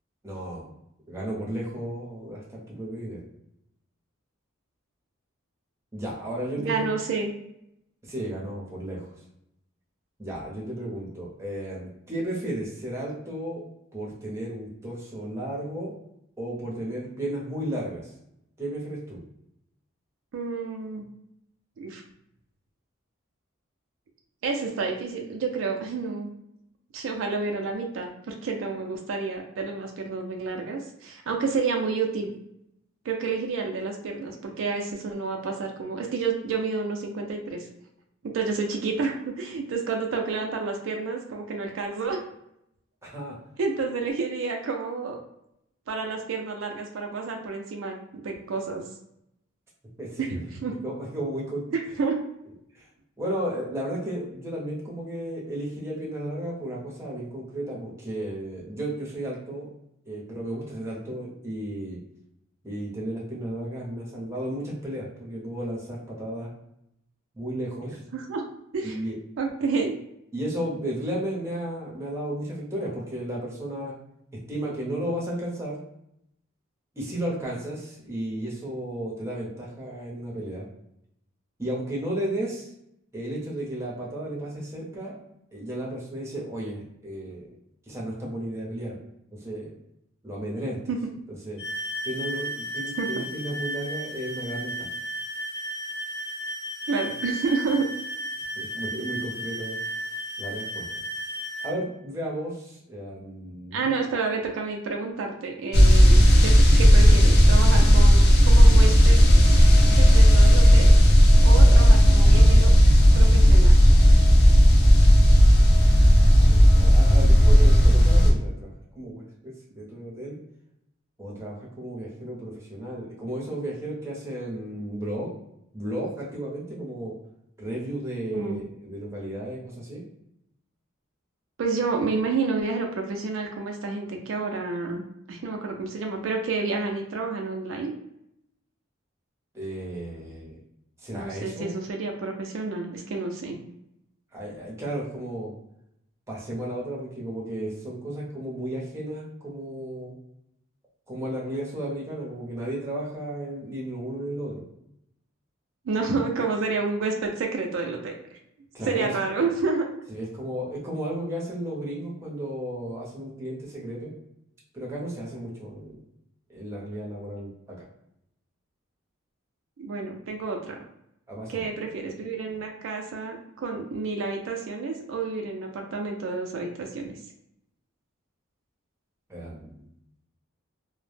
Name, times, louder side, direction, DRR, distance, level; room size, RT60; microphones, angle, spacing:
voice 1, 0.2-0.7 1.1-3.2 5.9-6.9 8.0-9.1 10.2-13.6 13.9-15.9 16.4-18.1 18.6-19.2 43.0-43.4 50.0-50.2 50.8-51.7 52.7-52.9 53.2-59.7 60.1-62.0 62.6-66.5 67.3-68.0 68.8-69.2 70.3-73.9 74.5-75.8 76.9-80.7 81.6-82.7 83.1-85.2 85.5-87.5 87.9-89.0 89.3-89.7 90.2-90.8 91.3-91.6 92.0-94.9 98.5-99.8 100.4-100.9 101.6-103.9 111.7-111.9 116.5-120.4 121.2-125.3 125.7-127.1 127.6-130.0 139.5-140.6 141.0-141.8 144.3-145.5 146.3-150.2 151.1-154.6 158.7-159.1 160.1-164.1 164.7-166.0 166.5-167.8 171.3-171.7 179.3-179.9, right 1 dB, 15° right, -4 dB, 0.6 m, -34 dB
voice 2, 6.6-7.3 20.3-21.0 21.8-22.0 24.4-26.3 26.9-32.3 33.0-37.7 38.3-42.2 43.6-45.2 45.9-48.0 48.2-48.8 50.2-50.7 51.7-52.2 68.1-68.4 68.7-69.0 69.4-70.0 90.9-91.0 93.0-93.1 96.9-97.9 103.7-109.2 109.9-110.9 111.4-112.7 113.1-113.7 128.3-128.6 131.6-137.9 141.1-143.6 155.9-158.1 158.8-159.9 169.8-170.8 171.5-177.2, right 4 dB, 70° right, 2 dB, 0.4 m, -29 dB
sound 1, 91.6-101.7, right 1 dB, 85° left, 0.8 m, -34 dB
sound 2, 105.7-118.3, equal, 50° left, 0.4 m, -14 dB
2.1 x 2.0 x 3.1 m, 0.78 s
head